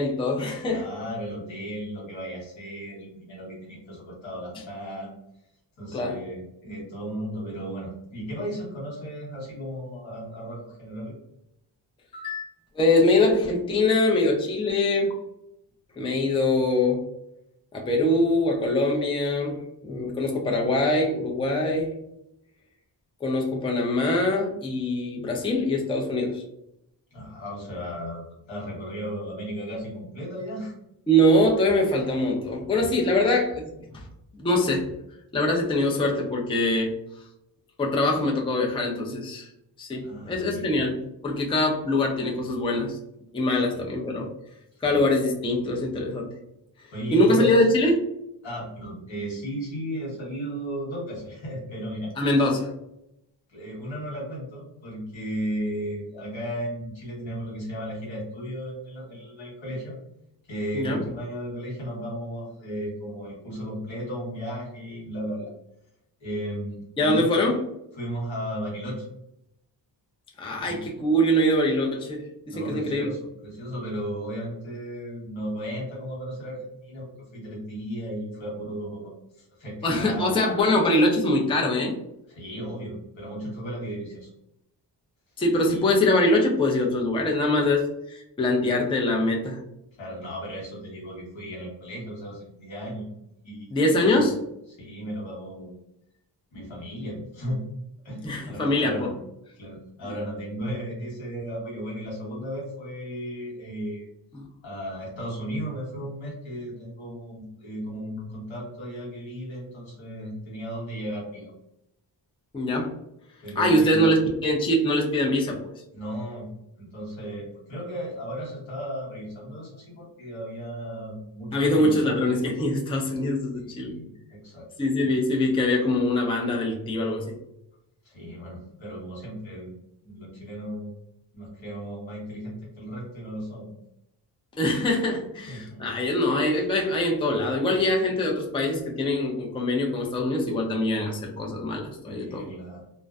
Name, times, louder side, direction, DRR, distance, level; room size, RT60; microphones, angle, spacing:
voice 1, 0.0-0.8 5.9-6.2 12.1-12.5 12.8-15.1 16.0-17.0 17.7-19.6 19.8-21.9 23.2-26.4 31.1-33.6 33.9-34.0 34.3-34.9 35.3-36.9 37.8-39.5 39.8-41.0 41.2-42.9 43.3-44.3 44.8-46.3 47.1-48.0 52.2-52.7 60.7-61.0 67.0-67.5 70.4-73.1 79.8-81.9 85.4-89.6 93.7-94.3 98.2-98.9 104.3-104.4 112.5-112.9 113.6-115.7 121.5-123.9 124.8-127.3 134.6-142.5, left 1 dB, 15° left, 0 dB, 0.4 m, -23 dB
voice 2, 0.6-5.1 5.8-11.1 27.1-30.7 33.1-33.2 40.0-40.8 43.5-43.8 44.8-45.0 46.9-47.7 48.4-52.1 53.5-60.0 60.4-65.5 66.2-67.3 67.9-69.1 70.6-70.8 72.5-80.3 82.3-84.3 85.6-85.9 90.0-93.1 93.4-94.3 94.7-95.8 96.5-97.6 98.0-99.2 99.5-104.0 104.6-111.5 113.4-114.2 115.9-116.5 116.8-122.1 123.5-124.7 125.0-125.1 128.0-129.7 130.0-130.9 131.3-133.7 135.5-135.9 142.0-142.8, equal, 90° left, -4 dB, 1.2 m, -35 dB
2.5 x 2.1 x 2.3 m, 0.81 s
wide cardioid pair, 115°, 45 cm